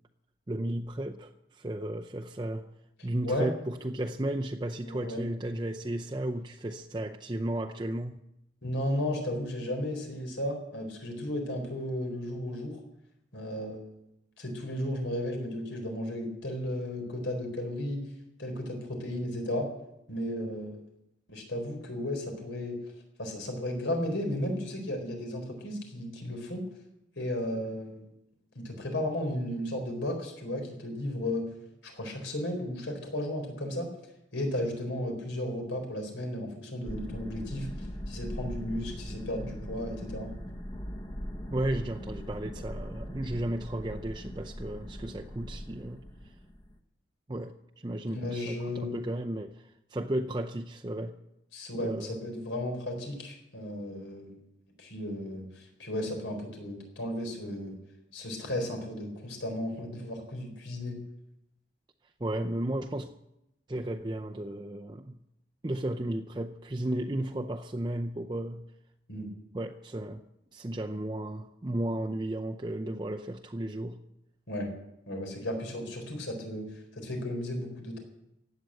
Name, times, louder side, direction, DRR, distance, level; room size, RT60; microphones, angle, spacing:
voice 1, 0.5-2.7 3.0-8.2 41.5-46.0 47.3-47.5 47.8-51.2 51.7-52.2 62.2-63.1 63.7-65.2 65.6-68.6 69.5-70.2 70.5-74.0, right 1 dB, 25° right, 1 dB, 0.5 m, -34 dB
voice 2, 3.0-3.5 4.8-5.2 8.6-12.8 13.3-13.8 14.4-18.1 18.4-19.7 20.1-20.8 21.3-22.8 23.2-26.7 27.2-28.1 28.5-31.5 31.8-33.9 34.3-40.3 48.1-48.9 51.5-54.4 54.8-57.8 58.1-61.0 69.1-69.3 74.5-74.7 75.1-76.7 76.9-78.0, left 1 dB, 90° left, 3 dB, 4.3 m, -34 dB
sound 1, 36.8-46.8, equal, 25° left, 1.0 m, -40 dB
16.0 x 9.3 x 7.7 m, 0.85 s
head